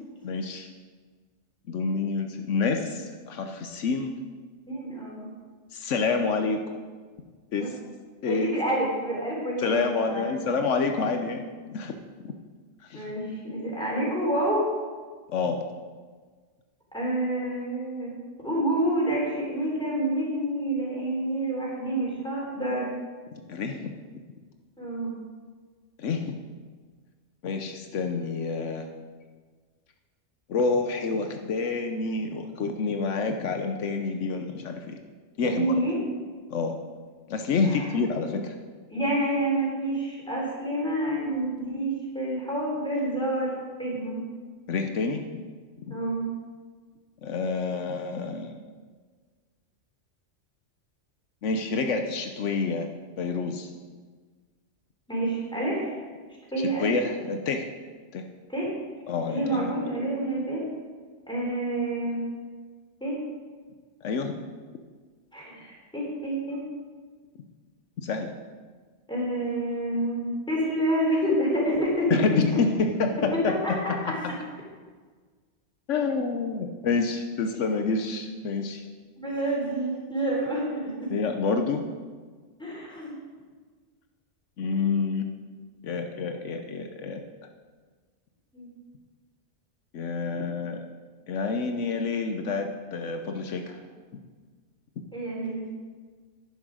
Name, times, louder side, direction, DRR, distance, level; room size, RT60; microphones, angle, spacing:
voice 1, 0.2-0.7 1.7-4.1 5.7-6.8 7.5-7.8 8.2-8.5 9.6-11.9 12.2-12.3 12.9-13.1 15.3-15.6 23.3-23.9 26.0-26.3 27.4-28.9 30.5-35.0 35.4-35.7 36.5-36.8 37.3-38.5 44.7-45.4 45.8-45.9 47.2-48.6 51.4-52.9 53.2-53.7 56.8-57.7 58.1-58.2 59.1-59.7 64.0-64.3 68.0-68.4 72.1-74.3 75.9-78.8 81.1-81.8 84.6-85.2 85.8-87.2 89.9-90.8 91.3-93.6, left 4 dB, 80° left, 5 dB, 1.1 m, -28 dB
voice 2, 4.7-5.3 7.6-7.7 8.3-10.3 12.9-14.7 16.9-18.1 18.4-22.9 24.8-25.1 35.4-36.0 37.6-37.9 38.9-43.5 43.8-44.2 45.9-46.2 55.1-55.9 56.5-56.9 58.5-58.7 59.3-60.6 61.3-62.2 63.0-63.2 65.3-66.6 69.1-72.4 73.3-73.7 74.1-74.2 79.2-81.1 82.6-83.1 88.5-88.7 95.1-95.7, right 1 dB, 5° left, -5 dB, 3.9 m, -28 dB
11.0 x 10.5 x 4.9 m, 1.5 s
omnidirectional pair, 1.3 m